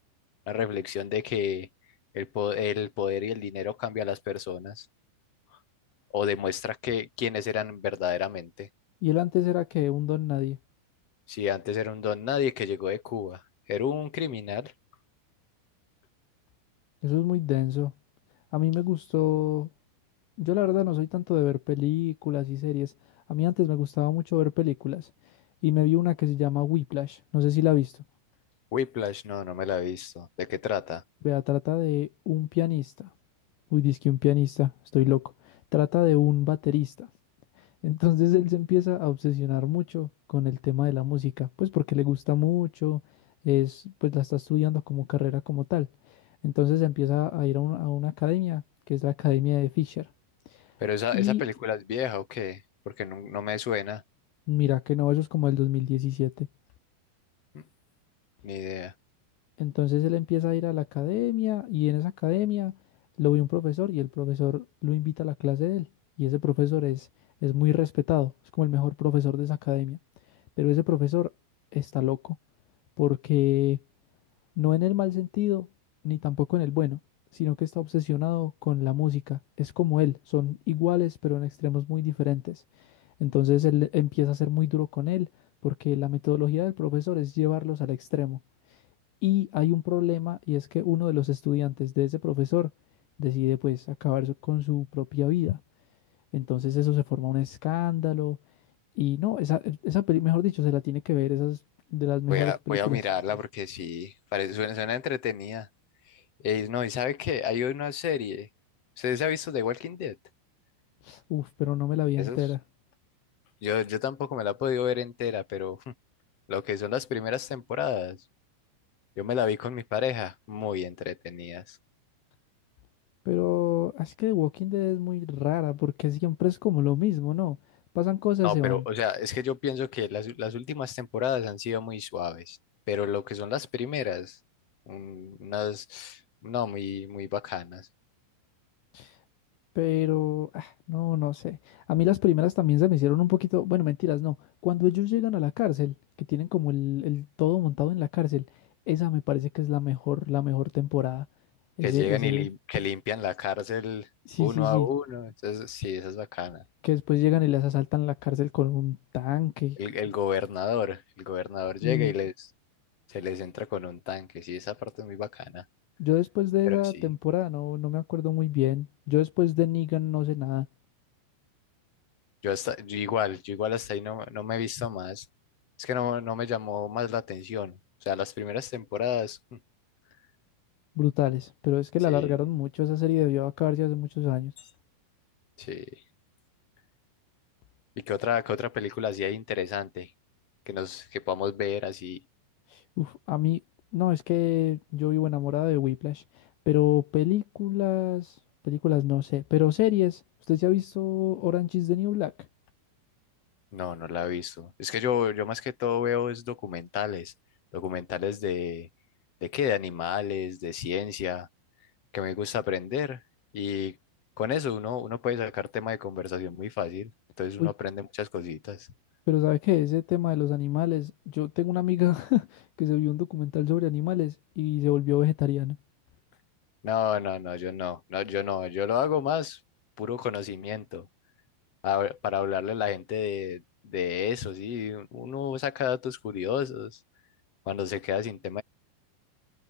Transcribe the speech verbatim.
La reflexión de que el, po- el poder y el dinero cambia a las personas o demuestra que quiénes eran verdaderamente. Y él antes era que un don nadie. Si antes era un don nadie que llegó de Cuba, era un criminal. Eso es muy denso. A mí me gustó. Yo la verdad no soy tanto de ver películas y series. A mí antes me gustaba mucho ver películas. Y me vi una que se llama Whiplash. No sé si la ha visto. Whiplash, no, no me la he visto. ¿De qué trata? Vea, trata de un pianista. Uy, que un pianista, estoy loco. Trata de un baterista. Entonces él se empieza a obsesionar mucho con el tema de la música, pues porque le gusta mucho, es, pues la está estudiando como carrera como tal. Entonces empieza a ir a, un- a una academia, que es la Academia de Fisher. Pero esa, esa Y película es vieja o qué, porque no, no me suena, mira que no, eso es como el dos mil diecisiete. Mm, ni idea. Entonces él empieza a ir a la academia y en esa academia lo ve un profesor y el profesor lo invita a la clase de él. Y ese profesor es, es muy respetado, es como el mejor profesor de esa academia. Pero ese profesor está loco porque no en el mal sentido ni tampoco en el bueno, sino que está obsesionado con la música. Es como él, son iguales pero en extremos muy diferentes. Entonces él empieza a ser muy duro con él porque la metodología del profesor es llevarlos al extremo. Y hay un problema y es que uno de los estudiantes de ese profesor decide pues acabar su- con su propia vida. Entonces eso se forma un escándalo y no, esa, esa peli, mejor dicho, se la tiene que ver, esa es de las Voy mejores a, voy a películas. mirarla porque sí, parece, suena, suena entretenida. Eh, no, y sabe que hay una serie. ¿Ustedes se ha visto The Walking Dead? Uf, pero no me la vi Eso es- entera. yo, yo tampoco me la he podido ver entera, pero lo que son las primeras temporadas, yo me la vi con mi pareja, muy entretenidas. Pero es que The Walking Dead es muy rara porque siempre es como lo mismo, ¿no? Pasan cosas y No, se pero, van. o sea, es que yo pienso que las, las últimas temporadas han sido muy suaves, pero lo que son las primeras, un- unas, no, muy, muy bacanas. Pero, ah, no, no sé. A mí las primeras también se me hicieron un poquito, bueno, mentiras, no. Cuando ellos llegan a la cárcel, que tienen como el, el todo montado en la cárcel, esa me parece que es la mejor, la mejor temporada. Que Ese, llegan y ese, lim- que limpian la cárcel sí, uno sí, a sí. uno, entonces sí, esa es bacana. Que después llegan y les asaltan la cárcel con un tanque. El, el gobernador, el gobernador llega Mm, y les, se les entra con un tanque, sí, esa parte es muy bacana, Yo después de pero esa sí. temporada no, no me acuerdo muy bien. Yo después de Negan no sé nada. Yo hasta, yo igual, yo igual hasta ahí no, no me he visto más. Es que no, no me llamó más la atención. O sea, las primeras temporadas, mm, Brutales. Pero es que la sí, alargaron mucho. Esa serie debió acabarse hace muchos años. sí. ¿Y qué otra, qué otra película así hay interesante que nos, que podamos ver así? Uf, a mí, no, es que yo vivo enamorado de Whiplash. Pero películas, películas no sé. Pero series, ¿usted se ha visto Orange is the New Black? No, no la he visto. Es que yo, yo más que todo veo es documentales, documentales de, ¿de qué? De animales, de ciencia, que me gusta aprender. Y con eso uno, uno puede sacar tema de conversación muy fácil. Entonces uno Uy, aprende muchas cositas. pero ¿sabe qué? Ese tema de los animales, yo tengo una amiga que se vio un documental sobre animales y se volvió vegetariana. No, no, no, yo no, no, yo no, yo lo hago más puro conocimiento, a- para hablarle a la gente de, de eso, sí, uno saca datos curiosos cuando se queda sin tema.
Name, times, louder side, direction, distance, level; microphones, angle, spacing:
voice 1, 0.5-1.7 2.1-4.9 6.1-8.7 11.3-13.4 13.7-14.7 28.7-31.0 50.8-52.6 52.9-54.0 58.4-58.9 102.3-105.7 106.4-108.5 109.0-110.2 112.2-112.5 113.6-115.9 116.5-118.2 119.2-121.8 128.4-132.6 132.9-134.4 134.9-137.9 151.8-154.1 154.4-156.6 159.8-162.5 163.1-165.6 166.7-167.1 172.4-175.2 175.8-177.8 178.1-179.4 182.1-182.4 185.6-185.9 188.0-190.1 190.7-192.2 203.7-207.3 207.7-208.9 209.4-211.5 212.1-213.2 213.5-214.0 214.4-217.1 217.4-218.9 226.8-229.6 230.0-231.1 231.8-237.0 237.7-238.6, left 9 dB, 40° left, 2.9 m, -30 dB
voice 2, 9.0-10.6 17.0-17.9 18.5-19.7 20.4-22.9 23.3-25.1 25.6-28.0 31.2-33.1 33.7-37.1 37.8-43.0 43.4-46.2 46.4-48.6 48.9-50.1 50.5-50.6 51.1-51.4 54.5-56.5 59.6-62.8 63.2-65.9 66.2-67.1 67.4-70.0 70.6-71.3 71.7-72.4 73.0-73.8 74.6-75.7 76.0-77.0 77.3-82.9 83.2-85.3 85.6-88.4 89.2-92.7 93.2-95.6 96.3-98.4 99.0-101.6 101.9-103.0 111.0-112.6 123.3-127.6 128.0-128.9 138.9-139.2 139.8-144.4 144.6-145.9 146.3-148.5 148.9-151.3 151.8-152.5 154.3-154.9 156.8-159.8 161.8-162.1 166.0-170.7 181.0-184.5 192.7-193.6 193.9-198.4 198.6-200.2 200.5-202.3 217.6-217.7 219.3-225.8, left 16 dB, 75° left, 2.9 m, -26 dB
omnidirectional pair, 5.8 m